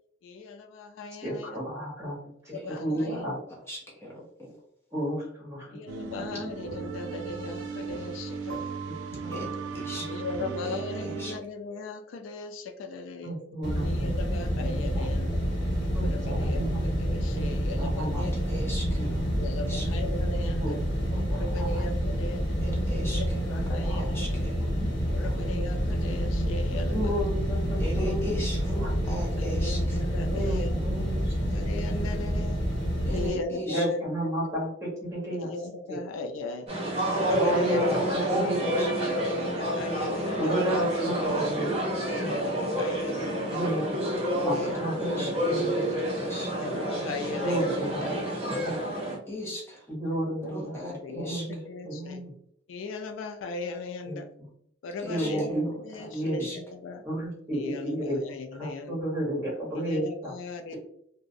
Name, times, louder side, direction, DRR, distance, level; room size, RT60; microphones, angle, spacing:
voice 1, 0.2-1.6 2.5-3.3 5.6-8.7 10.0-13.4 13.8-15.4 16.0-18.5 19.3-20.8 21.3-22.5 23.1-24.6 25.1-27.2 28.7-28.9 29.4-30.8 31.4-32.6 33.1-34.3 35.3-36.7 37.1-37.8 39.2-40.7 42.1-43.6 44.2-45.8 46.5-48.4 50.8-52.2 52.7-54.3 54.8-55.6 55.8-57.0 57.5-59.0 59.8-60.8, left 3 dB, 80° left, 6 dB, 0.3 m, -38 dB
voice 2, 1.2-3.4 4.9-5.8 6.1-6.2 9.2-9.3 10.0-10.1 13.2-14.1 14.5-15.0 15.9-16.9 17.2-18.7 19.0-19.1 20.6-20.7 21.0-21.8 23.8-24.2 24.6-24.9 25.2-25.3 26.9-28.3 28.6-28.9 30.3-31.7 33.7-35.5 35.9-36.0 37.3-38.9 40.4-41.8 42.2-42.3 43.5-45.9 47.4-48.2 48.5-48.8 49.9-50.8 51.1-52.3 54.1-54.2 55.1-55.7 56.1-56.5 57.0-58.2 58.5-60.3, right 1 dB, 15° right, -5 dB, 1.0 m, -32 dB
voice 3, 2.9-3.4 3.7-4.6 9.3-10.1 10.4-11.3 18.2-19.9 22.6-23.4 23.6-24.6 27.8-30.0 33.0-33.8 37.6-38.4 38.7-39.2 44.5-46.5 49.3-49.9 50.5-51.5 55.0-56.1 56.4-56.6, equal, 15° left, -4 dB, 0.5 m, -38 dB
sound 1, 5.9-11.4, right 5 dB, 70° right, 0.3 m, -36 dB
sound 2, 13.6-33.3, equal, 60° left, 0.9 m, -28 dB
sound 3, 36.7-49.2, equal, 30° right, 0.7 m, -29 dB
2.4 x 2.0 x 2.6 m, 0.71 s
head